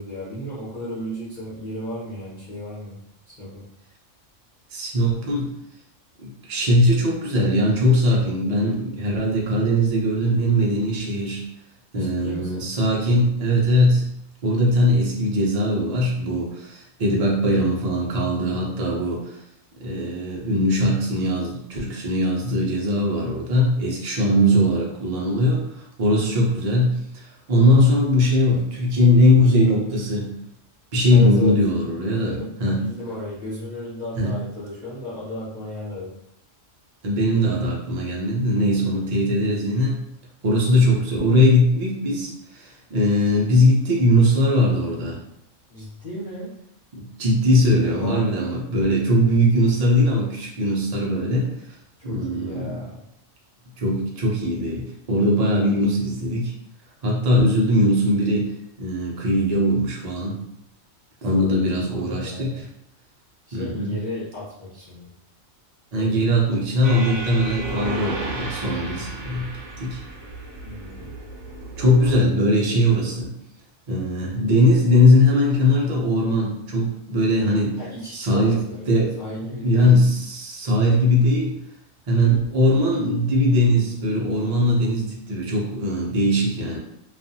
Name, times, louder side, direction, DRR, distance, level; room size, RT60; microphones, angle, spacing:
voice 1, 0.0-3.0 3.3-3.6 12.2-12.7 24.2-24.8 31.1-31.6 32.1-36.1 45.7-46.5 47.8-48.3 52.0-53.0 61.9-62.6 63.5-65.1 66.0-66.3 70.6-71.1 77.8-78.9 79.2-79.9, left 1 dB, 40° left, -11 dB, 0.9 m, -34 dB
voice 2, 4.7-5.5 6.2-11.4 11.9-14.1 14.4-19.4 19.8-30.3 30.9-32.8 34.2-34.4 37.0-40.0 40.4-45.2 46.9-51.6 52.0-52.8 53.8-56.5 57.0-60.4 61.2-62.6 63.5-64.0 65.9-69.5 69.8-70.0 71.8-73.3 73.9-77.8 78.1-78.6 78.9-81.6 82.1-86.8, left 1 dB, 55° right, -2 dB, 0.4 m, -20 dB
sound 1, 66.8-72.2, right 2 dB, 75° right, 0.9 m, -33 dB
2.5 x 2.3 x 2.6 m, 0.75 s
omnidirectional pair, 1.3 m